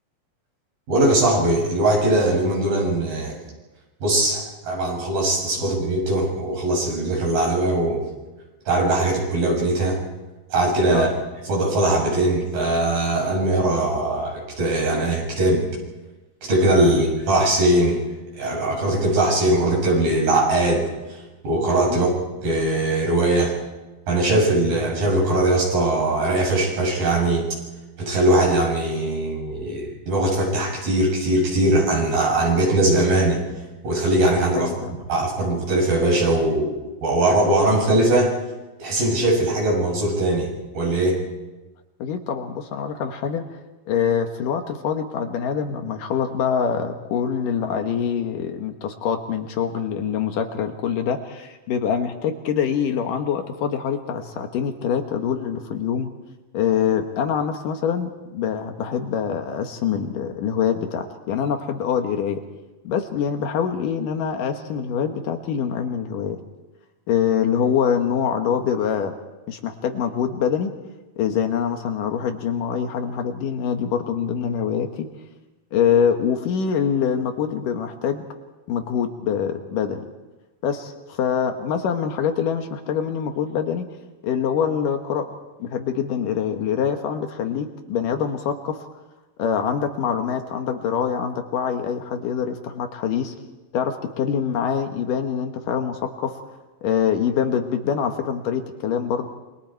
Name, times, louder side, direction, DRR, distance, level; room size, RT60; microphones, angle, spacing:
voice 1, 0.9-3.4 4.0-8.0 8.7-10.0 10.5-11.1 11.5-15.7 16.5-18.0 18.4-22.1 22.4-23.6 24.1-27.4 28.0-33.4 33.8-34.7 35.1-36.7 37.0-38.3 38.8-41.2, right 1 dB, 70° right, -2 dB, 8.8 m, -20 dB
voice 2, 34.5-34.9 42.0-43.4 43.9-56.1 56.5-62.4 62.8-66.4 67.1-69.1 69.5-70.7 71.2-75.1 75.7-78.3 78.7-80.0 80.6-83.8 84.2-88.8 89.4-93.3 93.7-96.3 96.8-99.3, left 7 dB, 70° left, 5 dB, 2.7 m, -24 dB
28.5 x 24.0 x 4.6 m, 1.1 s
omnidirectional pair, 4.3 m